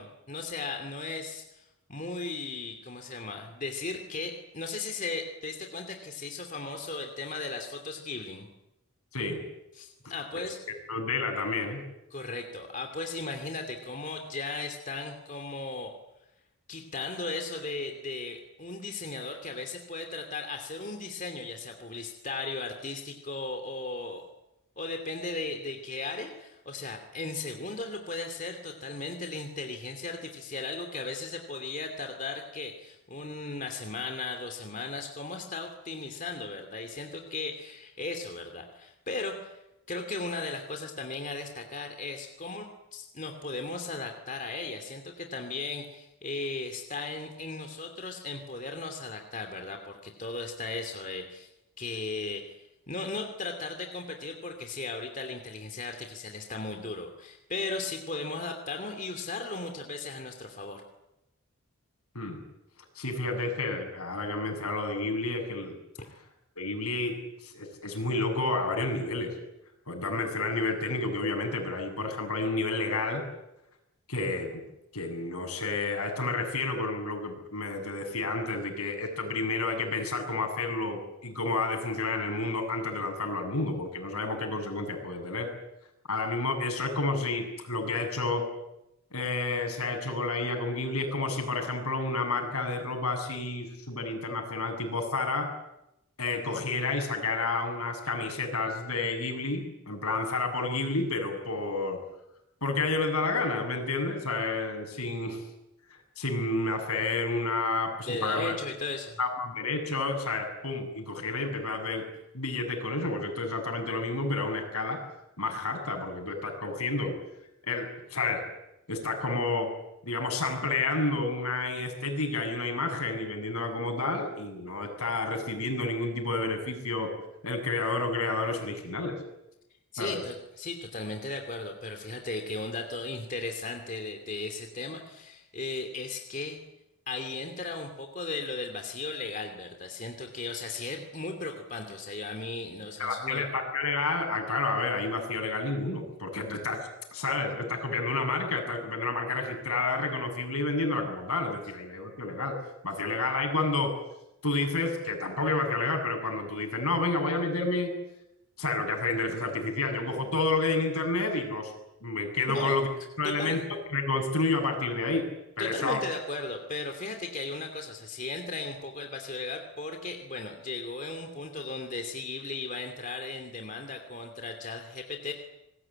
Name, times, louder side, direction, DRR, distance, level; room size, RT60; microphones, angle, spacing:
voice 1, 0.0-8.5 9.7-10.6 12.1-15.9 16.7-24.2 24.8-39.6 39.9-51.5 51.8-60.9 108.1-109.2 129.9-136.6 137.1-143.5 162.5-162.8 163.2-163.6 165.6-175.3, left 3 dB, 35° left, 5 dB, 2.8 m, -36 dB
voice 2, 10.9-11.8 62.1-62.4 63.0-65.8 66.6-69.3 69.9-73.2 74.1-74.6 74.9-85.5 86.1-88.4 89.1-95.5 96.2-102.0 102.6-105.4 105.9-108.6 109.2-112.1 112.3-115.0 115.4-117.2 117.6-118.4 118.9-119.7 120.1-127.1 127.4-129.2 130.0-130.2 143.0-152.6 152.8-154.0 154.4-157.9 158.6-161.7 162.0-162.9 163.2-163.6 163.9-165.3 165.6-166.0, left 3 dB, 90° left, 4 dB, 7.4 m, -30 dB
26.0 x 21.5 x 8.8 m, 0.89 s
head